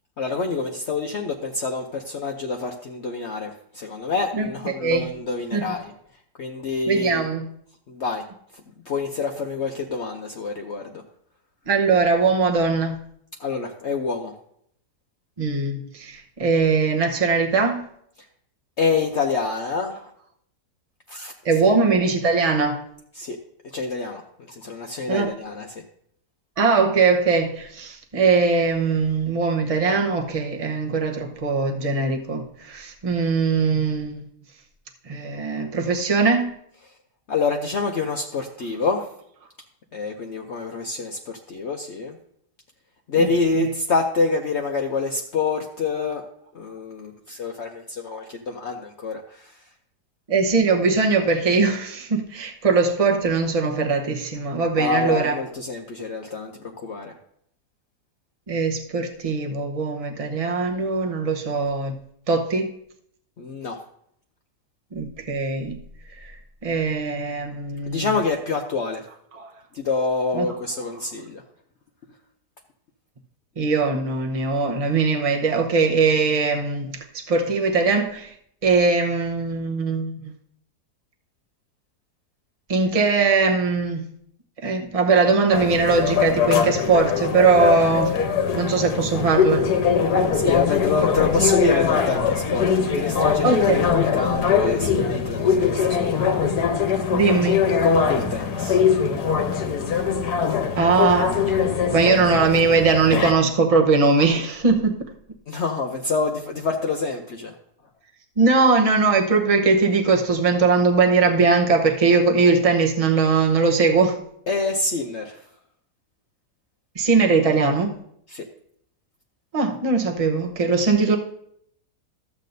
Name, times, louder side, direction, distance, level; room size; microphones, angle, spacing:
voice 1, 0.2-5.9 6.4-7.2 7.9-8.2 8.9-11.0 13.4-14.3 18.8-20.0 21.1-21.3 21.6-21.8 23.1-23.4 23.6-24.2 24.5-25.8 37.3-39.1 39.9-42.2 43.1-46.2 46.5-49.6 54.7-57.2 63.4-63.8 67.8-69.1 69.7-71.4 90.3-96.3 97.8-98.8 105.5-107.5 114.5-115.4 118.3-118.5, left 4 dB, 55° left, 0.8 m, -26 dB
voice 2, 6.9-7.5 11.7-13.0 15.4-17.8 21.4-22.8 25.1-25.3 26.6-34.2 35.1-36.5 50.3-55.4 58.5-62.0 62.3-62.7 64.9-65.8 66.2-66.3 66.6-68.1 69.3-69.5 70.3-70.5 73.6-78.3 78.6-80.3 82.7-84.1 84.6-88.2 88.5-89.7 93.4-93.9 97.1-97.6 100.8-101.3 101.9-105.1 108.4-114.2 116.9-118.0 119.5-121.2, right 4 dB, 30° right, 0.8 m, -20 dB
sound 1, 85.5-103.3, left 7 dB, 75° left, 1.4 m, -22 dB
13.5 x 8.2 x 2.6 m
omnidirectional pair, 1.7 m